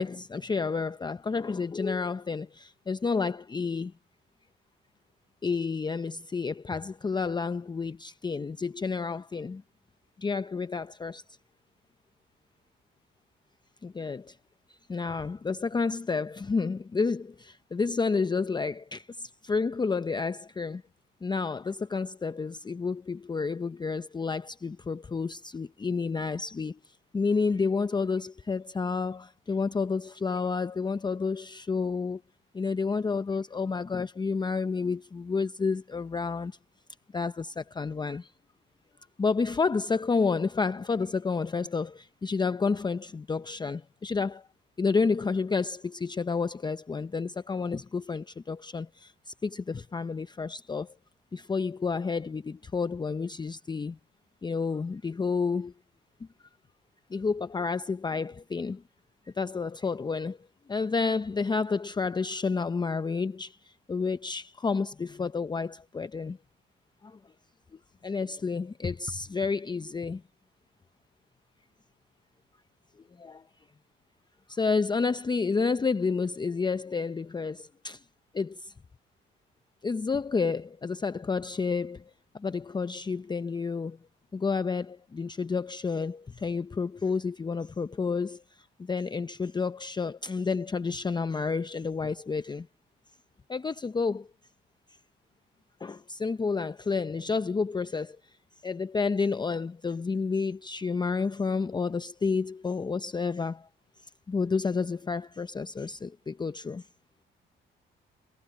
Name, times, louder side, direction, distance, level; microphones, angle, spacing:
voice 1, 0.0-3.9 5.4-9.6 10.2-11.2 13.8-14.4 14.7-20.8 21.2-26.8 27.1-32.2 32.5-36.6 37.1-38.3 39.2-44.4 44.8-50.9 51.3-54.0 54.4-55.7 57.1-58.8 59.3-60.4 60.7-66.4 67.0-67.2 68.0-70.2 73.2-73.4 74.5-78.0 78.3-78.7 79.8-84.0 84.3-88.4 88.8-92.7 93.5-94.3 95.8-98.2 98.6-103.7 104.3-106.8, left 4 dB, 20° left, 0.6 m, -30 dB
cardioid pair, 90°, 20 cm